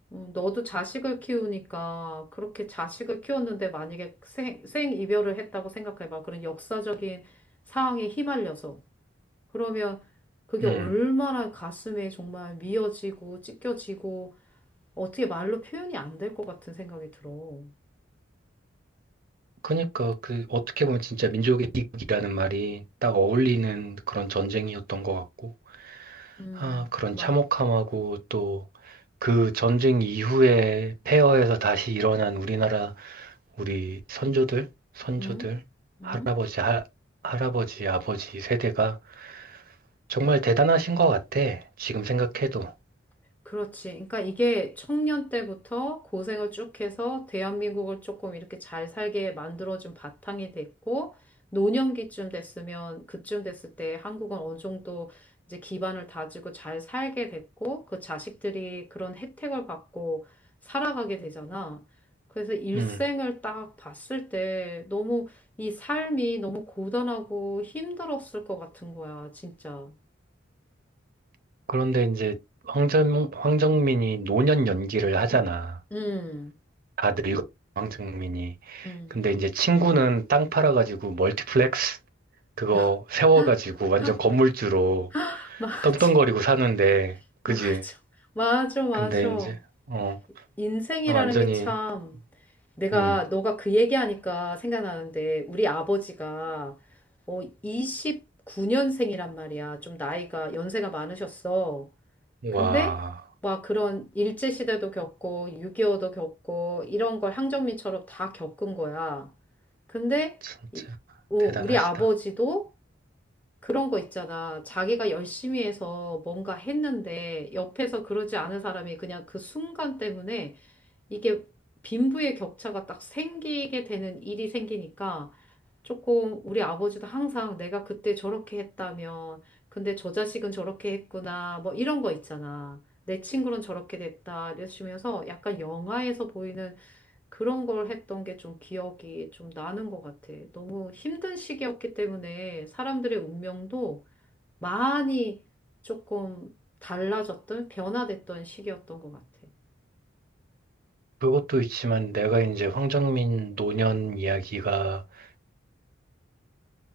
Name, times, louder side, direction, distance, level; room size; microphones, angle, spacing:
voice 1, 0.1-7.3 7.7-8.8 9.5-10.1 10.5-14.3 15.0-17.7 26.4-26.9 27.1-27.3 35.2-35.5 36.0-36.3 43.5-51.2 51.5-60.2 60.7-61.8 62.4-69.9 75.9-76.5 78.8-79.2 82.7-82.9 83.4-83.5 84.0-84.1 85.1-85.9 87.5-87.9 88.4-89.6 90.6-92.2 92.8-96.8 97.3-98.2 98.5-101.9 102.6-103.0 103.4-109.3 109.9-110.4 110.7-110.9 111.3-112.7 113.6-120.5 121.1-121.4 121.8-125.3 125.8-129.4 129.8-132.8 133.1-136.9 137.3-144.0 144.6-145.4 145.8-146.5 146.8-149.2, equal, 10° left, 0.5 m, -30 dB
voice 2, 19.6-25.5 25.8-34.7 35.0-35.6 36.0-36.8 37.2-39.6 40.1-42.7 62.7-63.0 71.7-72.4 72.6-75.8 77.0-77.4 77.8-82.0 82.6-85.1 85.8-87.2 87.4-87.8 89.0-89.5 89.9-90.2 91.1-91.7 92.9-93.2 102.4-103.1 110.8-111.0 111.5-111.8 151.2-155.5, right 3 dB, 50° right, 0.5 m, -24 dB
5.7 x 2.1 x 2.4 m
head